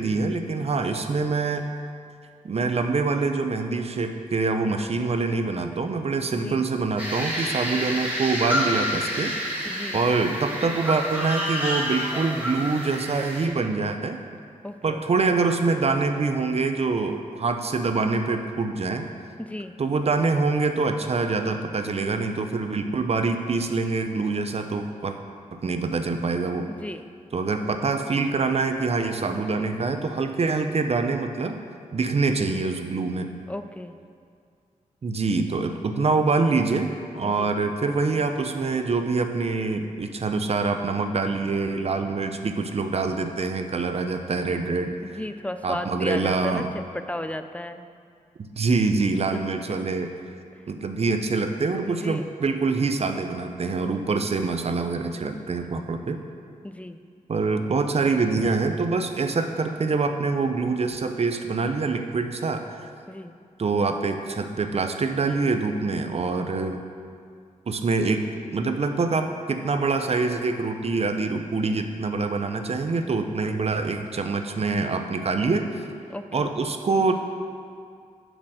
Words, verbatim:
दी है, लेकिन हाँ इसमें मैं मैं लंबे वाले जो मेहंदी शेप के या वो मशीन वाले नहीं बनाता हूँ। मैं बड़े सिंपल से बनाता हूँ कि साबूदाना को उबाल लिया कस के, जी। और तब तक उबालना है कि वो बिल्कुल ग्लू जैसा ही बन जाए। ओके। पर थोड़े अगर उसमें दाने भी होंगे जो हाथ से दबाने पे फूट जाएं, जी। तो वो दाने होंगे तो अच्छा ज़्यादा पता चलेगा, नहीं तो फिर बिल्कुल बारीक पीस लेंगे ग्लू जैसा तो पर नहीं पता चल पाएगा वो। जी। तो अगर पता फील कराना है कि हाँ ये साबूदाने का है, तो हल्के हल्के दाने मतलब दिखने चाहिए उस ग्लू में। ओके। जी, तो उतना उबाल लीजिए और फिर वही आप उसमें जो भी अपनी इच्छा अनुसार आप नमक डालिए, लाल मिर्च भी कुछ लोग डाल देते हैं, कलर आ जाता है रेड रेड। जी, थोड़ा आप स्वाद भी आ मगरेला, जाता है ना, चटपटा हो जाता है। जी जी, लाल मिर्च वाले मतलब भी अच्छे लगते हैं, और कुछ जी। लोग बिल्कुल ही सादे बनाते हैं और ऊपर से मसाला वगैरह छिड़कते हैं पापड़ पे। जी। पर बहुत सारी विधियां हैं, तो बस ऐसा करके जब आपने वो ग्लू जैसा पेस्ट बना लिया लिक्विड सा, जी। तो आप एक छत पे प्लास्टिक डालिए धूप में, और उसमें एक मतलब लगभग आप कितना बड़ा साइज एक रोटी आदि रो- पूड़ी जितना बड़ा बनाना चाहेंगे तो उतना ही बड़ा एक चम्मच में आप निकालिए, ओके। और उसको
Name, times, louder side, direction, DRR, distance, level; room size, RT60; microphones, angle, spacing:
voice 1, 0.0-1.6 2.4-14.2 14.8-19.1 19.8-25.2 25.5-26.7 27.3-31.6 31.9-33.3 35.0-36.9 37.2-45.2 45.6-46.7 48.4-50.1 50.7-56.2 57.3-62.9 63.6-66.8 67.7-75.7 76.3-77.1, right 4 dB, 50° right, 6 dB, 0.6 m, -25 dB
voice 2, 6.3-6.6 9.7-10.0 14.6-15.0 19.4-19.7 26.7-27.0 33.5-34.0 37.2-37.5 45.0-46.7 46.9-47.8 49.3-49.4 49.7-49.8 51.9-52.3 56.6-57.0 63.1-63.3 76.1-76.5, left 1 dB, 10° left, 9 dB, 0.4 m, -34 dB
sound 1, 7.0-13.4, equal, 10° right, 2.2 m, -29 dB
7.1 x 5.1 x 6.3 m, 2.2 s
cardioid pair, 70°, 14 cm